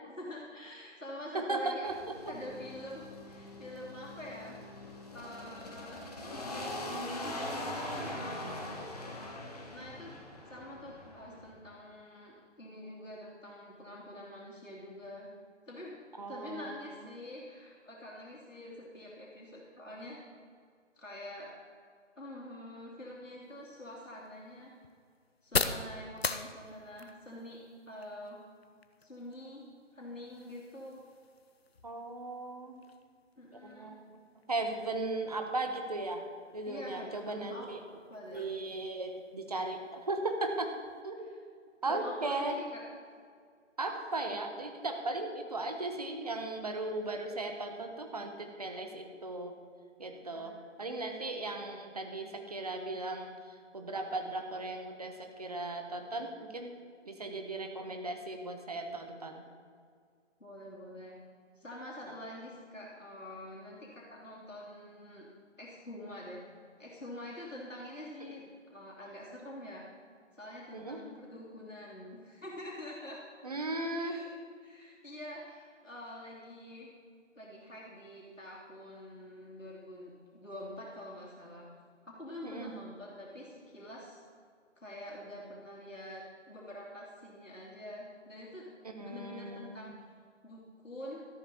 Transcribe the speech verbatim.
Sama satu lagi aku ada film film apa ya, eee nah itu sama tuh, bahas tentang ini juga, tentang pengampunan manusia juga. Tapi tapi nangis Oh. sih, bakal nangis sih setiap episode. Soalnya kayak, eee, filmnya itu suasananya, suasananya bukan suasana seni, eee, sunyi, hening gitu. Oh. Mhm. Heaven apa gitu ya judulnya? Iya, Coba nanti oh, boleh. di dicari. Film apa Oke. lagi, Kak? Apa ya? Itu paling itu aja sih yang baru-baru saya tonton tuh Haunted Palace itu. Gitu. Paling nanti yang tadi Shakira bilang beberapa drakor yang udah Shakira tonton mungkin bisa jadi rekomendasi buat saya tonton. Boleh, boleh. Sama satu lagi sih, Kak, eee, nanti Kakak nonton Exhuma deh. Exhuma itu tentang ini sih, eee, agak serem ya, soalnya tentang Mhm. perdukunan. Mmm. Iya, eee, lagi lagi hype di tahun dua ribu dua puluh empat kalau nggak salah. Aku belum pernah Mhm. nonton, tapi sekilas kayak udah pernah lihat beberapa scene-nya aja, dan itu bener-bener tentang Mhm. dukun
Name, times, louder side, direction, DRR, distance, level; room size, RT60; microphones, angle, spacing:
voice 1, 0.0-1.9 2.3-4.6 5.1-6.0 6.3-6.7 7.1-8.8 9.7-10.1 10.4-15.3 15.7-16.0 16.3-20.2 21.0-21.5 22.2-24.7 25.4-28.4 29.0-29.7 29.9-31.0 33.4-34.0 36.7-37.7 38.1-38.5 41.2-41.4 41.9-42.8 50.2-50.6 60.4-61.2 61.5-65.3 65.6-66.4 66.8-69.8 70.3-73.2 74.0-74.3 74.6-76.9 77.4-81.6 82.0-84.2 84.8-88.7 89.0-89.9 90.4-91.3, left 1 dB, 80° left, -4 dB, 3.0 m, -46 dB
voice 2, 1.3-2.0 16.2-16.8 31.8-32.7 33.6-33.9 34.5-36.3 36.5-37.8 38.3-40.8 41.0-41.3 41.8-42.6 43.8-49.6 50.0-53.4 53.7-56.8 57.0-59.4 70.7-71.0 73.4-74.3 82.4-82.8 89.0-89.9, right 2 dB, 30° right, 5 dB, 1.1 m, -37 dB
sound 1, 1.8-11.5, left 1 dB, 30° left, 1.5 m, -42 dB
sound 2, 23.4-41.0, left 4 dB, 55° left, 0.7 m, -43 dB
13.0 x 11.5 x 4.2 m, 2.1 s
figure-of-eight pair, 155°, 38 cm